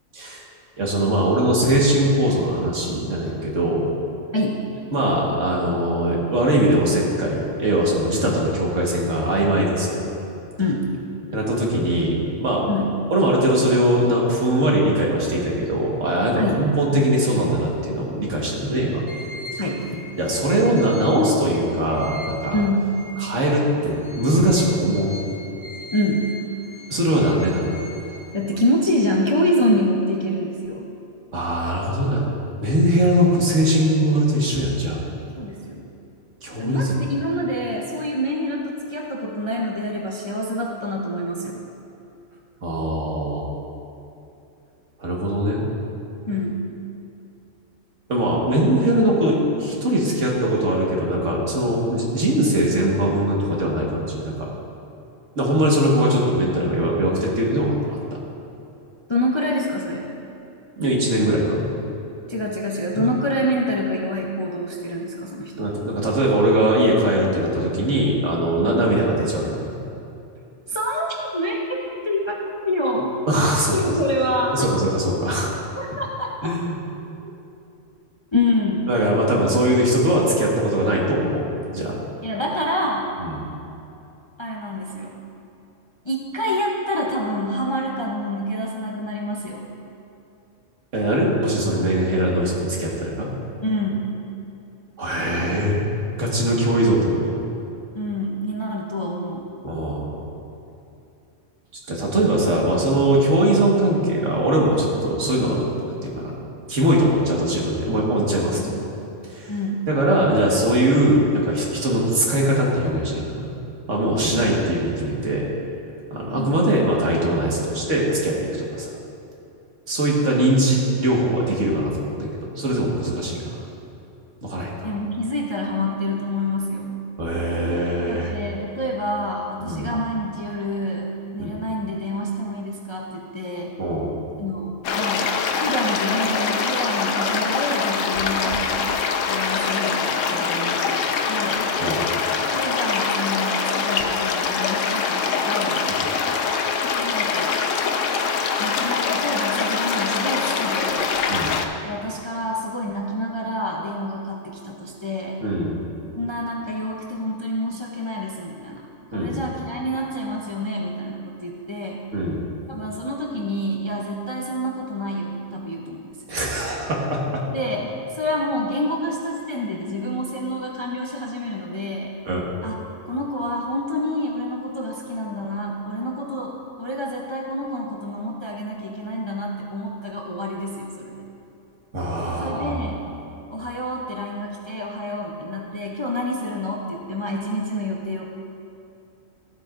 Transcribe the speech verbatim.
や、そのまあ、俺の精神構造の話なんだけど、はい。まあ、あの、悪い意味でおせっかい、要はその自他との境界線が曖昧ですと。うん。ってなった時に、まあ、うん。俺もある程度それをなふんわり理解はしていたけど、ああ、でもはい。根本的にそうなんだなっていうのを理解したので、今。いはい。や、それをな直すというか、なんか、うん。変えるって難しく思う。うん。それはなんでなの？だって気持ちいいじゃん。共依存に持っていけるんですよ。ああ、なるほどな。メンヘラの精神のあれと一緒やん、じゃあ。そうですよ。共依マジで存。今までそういうメンヘラと付き合ったことないのであれば幸せだったなと思いますよ。ああ、なるほどね。うん。でもまあ、メンヘラの子、一人付き合ったことはあるけど、なんか、その、人生全般とかではない感じ。なんか、なほんまにその子がちょっとメンタルが弱弱くてっていうのもあった。どのくらいですか、それ。いや、いちねんぐらいかな。違う違う違う。どのくらいメンタルが弱い行動をしてるんですか、その人。なんか、なんか例えば俺が家帰るってなった時に、あの、な涙が出ちゃう。そうメンヘラって言い方ないよ。あ、そうそれか、は。そうか、そうか、そうか。うん。だからまあ多分そういう人とは付き合ったことがないと思う。じゃあ。いや、だから、うん。あれなんですよ。一回やったら多分ハマるかも抜け出せなくなりますよ。え、あれもしそのメンヘラの人に付き合ったらかうん。へえ、ガチの共依存ってこうん。になるとは思と？ああ。ちょっと例えばさ、まあ、その共依存関係が、俺もちょっとそういうのが、なんていうかな、キモいと思っちゃうと自分で思い思っちゃいますと。う。うん。だから、じゃあそういう、なんかひ人の使い方って表現してるあ、もうしないっていうふうに決めて、あのあくまでまあ対等なやつとして付き合っていくとかさ、そういった認知療法ができるかなと思ったけど、それでも難しいかな。わからへんな。でも気づいたらハマってると思いますよ。だっへて、例えば、え。う私がん。毎日夜、寝れないんで電話してもいいですかって言って、おあう。の、まあ、普段自分が寝てたのに忘れて、電話電話するっていうのをやって、お普段そんなすごいこととか電話してなかったけど、なんか、泣きながら、例えばその人すごい好きで、うん。で、私からすごい泣きながら電話がかかってきたとして、うん。こんななんか弱くて本当に申し訳ないですみたいな。うこれじゃあん。嫌いになっちゃいますよねみたいなこと言って、うん。多分その時に、いや、絶対そんなことないよって多分言うと思うんですよ。で、それはもう言語化した時点で自分も洗脳が完了し始めるので、うん。あ、この子は本当に俺のことが好きなんだな、俺のこと、俺が絶対この子のこと守ってあげなきゃいけないんだなって思ったが終わりですよ、それで。それで、あおはようって ライン が来て、おはようってなって、今日何するのって言って、まあ一日の予定を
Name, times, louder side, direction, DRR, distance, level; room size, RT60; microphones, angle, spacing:
voice 1, 0.1-0.4 0.8-3.9 4.9-10.0 11.3-12.6 13.1-19.0 19.5-19.6 20.2-22.6 23.2-25.2 26.9-27.7 31.3-32.2 32.6-35.0 36.4-37.0 42.6-43.5 45.0-45.6 48.1-54.5 55.4-58.0 60.8-61.7 63.0-63.1 65.6-69.8 73.3-73.8 74.5-75.6 76.4-76.8 78.9-82.0 83.2-83.4 90.9-93.3 95.0-95.8 96.2-97.4 99.6-100.2 101.9-105.6 105.9-106.4 106.7-108.7 109.3-109.5 109.9-113.5 113.9-115.5 116.1-118.9 119.9-123.3 124.4-124.9 127.2-128.4 129.6-129.9 131.4-131.5 133.8-134.1 141.8-142.0 145.9-146.1 151.3-151.5 155.4-155.7 159.1-159.4 162.1-162.4 166.3-167.4 172.2-172.4 181.9-182.9, right 1 dB, 70° right, -3 dB, 1.8 m, -21 dB
voice 2, 4.3-4.8 8.2-8.3 10.6-10.9 12.7-12.9 16.4-16.7 19.6-20.1 22.5-23.0 25.9-26.3 28.3-30.9 35.3-35.9 36.6-41.6 46.3-46.6 59.1-60.1 62.3-65.7 68.6-68.9 70.7-71.1 71.3-72.4 72.6-74.7 75.8-76.5 78.3-78.9 82.2-83.1 84.4-85.2 86.0-89.7 93.6-94.1 97.9-99.4 108.6-108.8 109.5-109.8 114.3-114.5 116.3-116.5 124.8-126.9 128.1-133.7 134.4-135.3 135.6-138.9 139.3-141.7 142.5-145.8 146.9-147.5 148.6-151.1 151.8-155.4 156.2-158.8 159.1-162.0 162.7-166.2 167.5-172.1 172.6-172.8 173.1-181.1 182.4-183.0 183.5-188.3, left 1 dB, 35° left, -2 dB, 0.5 m, -27 dB
sound 1, 19.1-23.4 23.9-28.7, equal, 25° right, 1.8 m, -41 dB
sound 2, 134.8-151.7, left 6 dB, 75° left, 1.0 m, -23 dB
15.0 x 8.1 x 2.5 m, 2.7 s
omnidirectional pair, 1.3 m